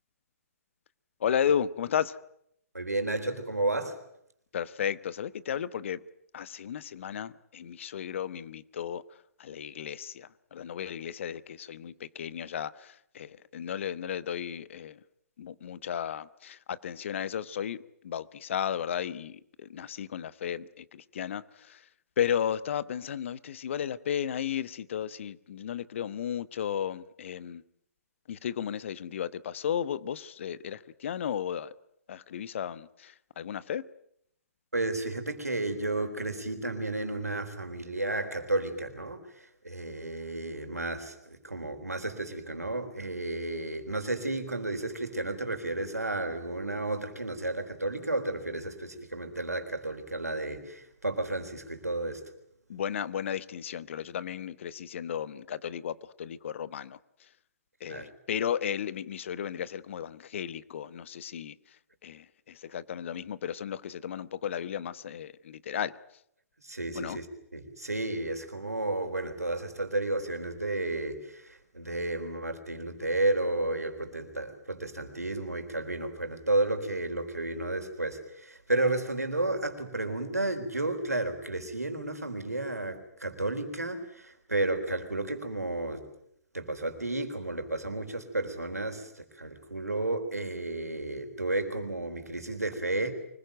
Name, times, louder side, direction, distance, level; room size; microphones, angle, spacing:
voice 1, 1.2-2.2 4.5-6.0 6.3-15.0 15.4-21.9 22.2-27.6 28.3-31.7 32.1-33.9 52.7-57.3 57.8-66.0 66.9-67.2, left 9 dB, 55° left, 1.1 m, -34 dB
voice 2, 2.7-4.0 34.7-52.2 57.9-58.1 66.6-67.3 67.5-86.0 86.5-93.1, right 2 dB, 90° right, 3.9 m, -32 dB
24.5 x 21.0 x 9.1 m
figure-of-eight pair, 125°, 8 cm